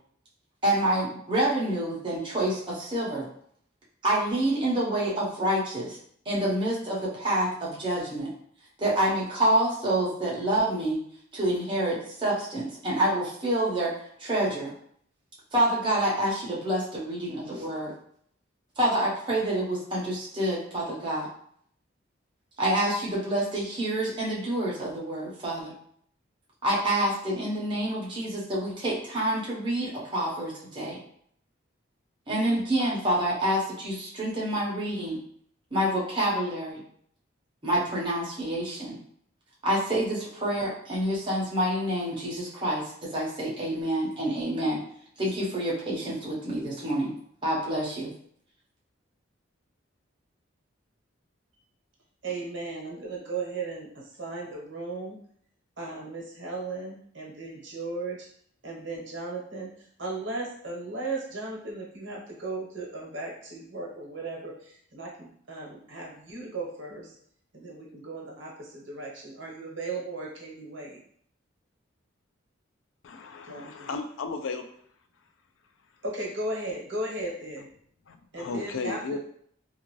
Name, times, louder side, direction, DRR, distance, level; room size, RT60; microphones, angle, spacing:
voice 1, 0.6-3.3 4.0-6.0 6.2-8.3 8.8-11.0 11.3-13.9 14.2-14.7 15.5-17.9 18.8-21.3 22.6-25.7 26.6-31.0 32.3-35.2 35.7-36.8 37.6-39.0 39.6-44.8 45.2-47.1 47.4-48.1, right 1 dB, 25° right, -6 dB, 0.9 m, -27 dB
voice 2, 52.2-55.2 55.8-58.2 58.6-59.7 60.0-67.1 67.5-71.0 73.5-73.7 76.0-77.7 78.3-79.2, right 2 dB, 65° right, -3 dB, 1.0 m, -36 dB
voice 3, 73.0-74.7 78.1-79.2, left 4 dB, 85° left, 6 dB, 0.4 m, -35 dB
2.6 x 2.5 x 3.0 m, 0.64 s
head